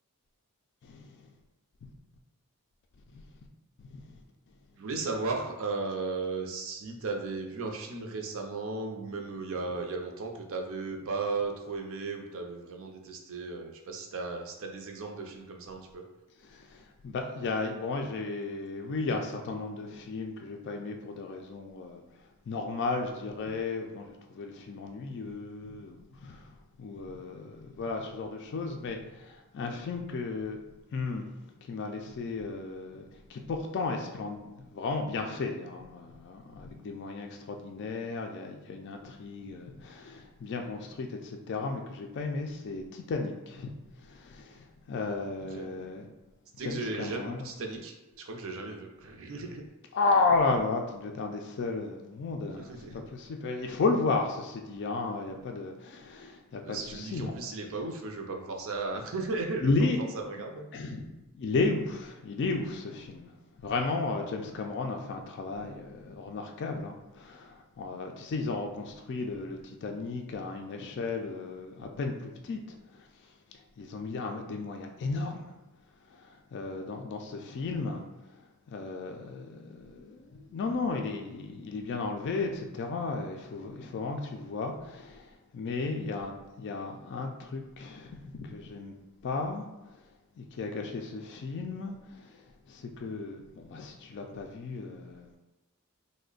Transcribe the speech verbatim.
Je voulais savoir euh, si tu avais vu un film récemment ou même euh, il y a, il y a longtemps que tu n'avais pas trop aimé ou que tu avais vraiment détesté. Euh, je sais pas si tu as, si t'as des exemples de films comme ça un petit peu. Bah, il y a, bon, j'ai, oui, il y a un certain nombre de films que j'ai pas aimé pour des raisons euh, normales, je dirais. Bon, j'ai trouvé le film ennuyeux, ou euh, voilà, ce genre de choses. Mais un film que, hmm, qui m'a laissé, euh, qui pourtant est splen- vraiment bien fait, hein, euh, avec des moyens extraordinaires, il y a, il y a une intrigue euh, bien construite, et cetera. Mais que j'ai pas aimé, c'est Titanic. Ok. Euh, C'était que James j'ai jamais vu Cameron. Titanic. Je crois que je l'ai jamais vu. Oh là là, tu dois être un des seuls au monde, c'est pas possible. Il faut le voir, ceci dit, hein, il n'y a pas de, il y a Bah, pas de si tu me dis souci. qu'en plus il est pas ouf, je vais pas me forcer à, je vais Il pas me forcer est, à le regarder. il est ouf, il est ouf ce film. Vraiment, euh, James Cameron a fait un travail euh, remarquable, hein. Euh, tu sais, ils ont reconstruit le, le Titanic à une échelle euh, à peine plus petite. Ils ont mis un- des moyens énormes euh, dans, dans ce film. Euh, non, non, il est, il est bien enlevé, et cetera. Il faut, il faut vraiment que tu le vois. Mais il y a, il y a un truc que j'aime pas et qui a gâché ce film, c'est que, bon, bah, si tu l'as pas vu, euh,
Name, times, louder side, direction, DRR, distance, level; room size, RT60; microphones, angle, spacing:
voice 1, 0.8-1.2 1.8-1.9 3.1-3.2 3.9-4.2 16.5-22.0 22.5-30.6 30.9-31.3 31.6-43.7 44.0-46.1 46.6-47.4 49.9-57.3 59.6-60.0 60.7-61.0 61.3-63.3 63.6-73.0 73.8-75.6 76.1-78.1 78.7-88.9 89.2-89.7 90.4-92.4 92.7-95.4, left 3 dB, 50° left, 2 dB, 0.3 m, -34 dB
voice 2, 4.8-16.0 45.5-45.7 46.6-49.6 52.6-53.0 56.6-60.7, right 3 dB, 65° right, 3 dB, 0.5 m, -36 dB
3.2 x 2.1 x 3.8 m, 1.1 s
head